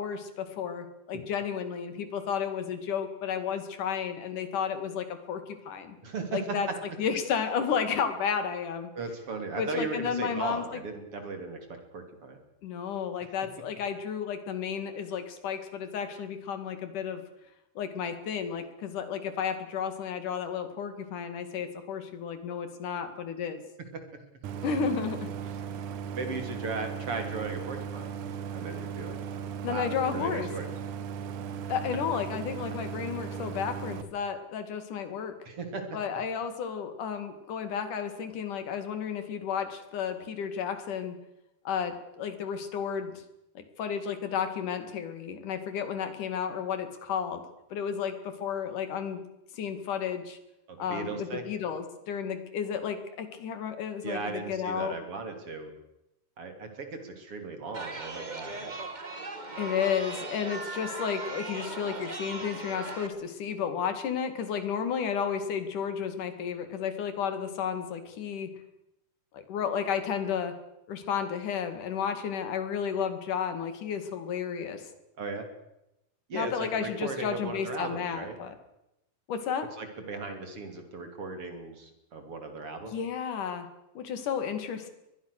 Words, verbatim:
worse before, like genuinely, and people thought it was a joke, but I was trying, and they thought it was like a porcupine. Like that's like the extent of like how bad I am. That's funny. I Which thought you like, were and going to then say my mom's mom. like, I didn't definitely didn't expect a porcupine. no, like that's like I drew like the mane is like spikes, but it's actually become like a bit of like my thing, like because like if I have to draw something, I draw that little porcupine, and I say it's a horse. People are like, no, it's not, but it is. Maybe you should try try drawing a porcupine, and then you do it. Then I draw a horse. I know, like I think like my brain works so backwards that that just might work. But I also um, going back, I was thinking like I was wondering if you'd watch the Peter Jackson, uh, like the restored like footage, like the documentary, and I forget when that came out or what it's called, but it was like before like unseen footage oh, the um, with thing? the Beatles during the. Is it like I can't remember? It was yeah, like I didn't Get see Out. that. I wanted to. I, I think it's extremely long. It is, and it's just like like you just feel like you're seeing things you're not supposed to see, but watching it, because like normally I'd always say George was my favorite, because I feel like a lot of the songs like he like wrote, like I tend to respond to him, and watching it I really love John. Like he is hilarious. Oh yeah. Yeah. Not that like, like I should just judge him based on that, right? But what's that? It's like the behind the scenes of the recordings of one of their albums. Yeah, which is so interesting.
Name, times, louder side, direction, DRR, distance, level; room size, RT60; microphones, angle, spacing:
voice 1, 0.0-6.0 6.3-6.7 7.0-8.9 9.6-10.8 12.6-17.2 17.8-23.6 24.6-25.3 29.6-30.5 31.7-35.3 35.9-41.2 41.7-43.2 43.6-47.4 47.7-49.2 49.5-50.4 50.8-55.0 59.6-68.5 69.3-70.5 70.9-74.9 76.3-78.5 79.3-79.7 82.9-83.7 84.0-84.9, left 7 dB, 70° left, 9 dB, 3.6 m, -32 dB
voice 2, 6.0-6.7 8.9-12.4 23.9-24.0 26.1-28.1 28.5-29.2 29.6-30.7 35.5-36.0 50.7-51.5 54.0-55.7 56.4-58.7 75.2-75.5 76.3-78.4 79.8-82.9, right 3 dB, 45° right, 6 dB, 3.7 m, -37 dB
Idling, 24.4-34.0, right 7 dB, 70° right, 2.7 m, -37 dB
Chatter, 57.7-63.1, right 3 dB, 25° right, 0.9 m, -38 dB
23.0 x 21.0 x 6.7 m, 0.87 s
omnidirectional pair, 3.8 m